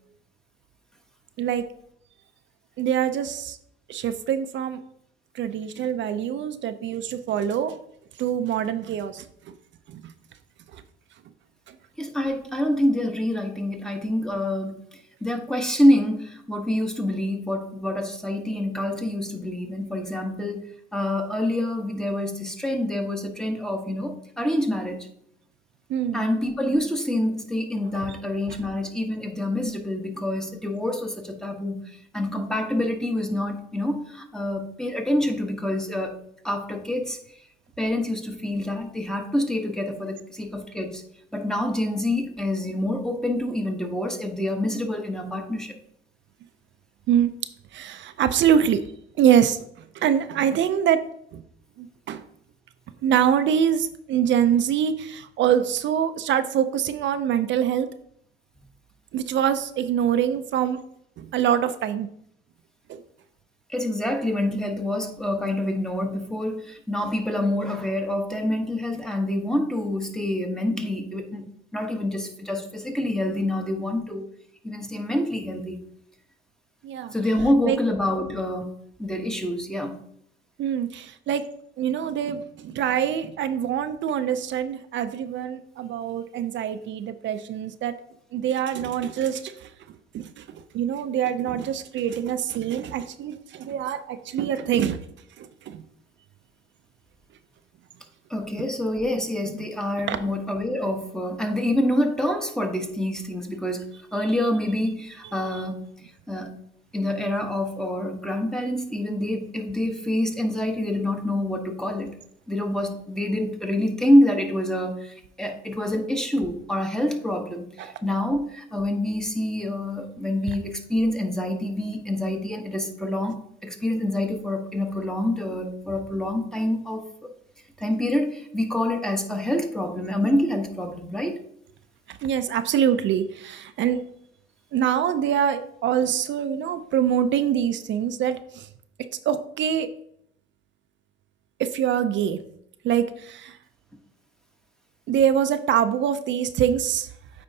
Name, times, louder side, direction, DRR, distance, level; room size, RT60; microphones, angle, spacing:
voice 1, 2.8-3.6 3.9-4.8 5.3-7.8 8.2-9.2 9.9-10.1 10.7-10.8 25.9-26.3 47.1-47.3 47.7-48.8 49.2-49.6 50.0-51.1 51.3-51.4 51.8-52.2 53.0-57.9 59.1-60.8 61.2-62.1 62.9-63.0 76.8-77.1 77.7-77.8 80.6-81.5 81.8-87.9 88.3-89.7 90.1-90.4 90.7-95.0 95.4-95.8 98.6-98.7 100.1-100.2 117.8-117.9 132.1-134.0 134.7-138.7 139.3-139.9 141.6-142.4 142.8-143.6 145.1-147.1, right 9 dB, 70° right, 10 dB, 0.4 m, -24 dB
voice 2, 12.0-14.8 15.2-20.7 20.9-25.1 26.1-31.8 32.1-36.2 36.4-37.2 37.8-41.0 41.3-45.7 63.7-71.4 71.7-74.3 74.6-75.8 77.1-78.7 79.0-80.0 98.3-105.9 106.3-106.5 106.9-112.2 112.5-127.3 127.8-131.4, left 1 dB, 5° left, 4 dB, 1.0 m, -26 dB
8.8 x 4.3 x 2.7 m, 0.70 s
cardioid pair, 90°, 20 cm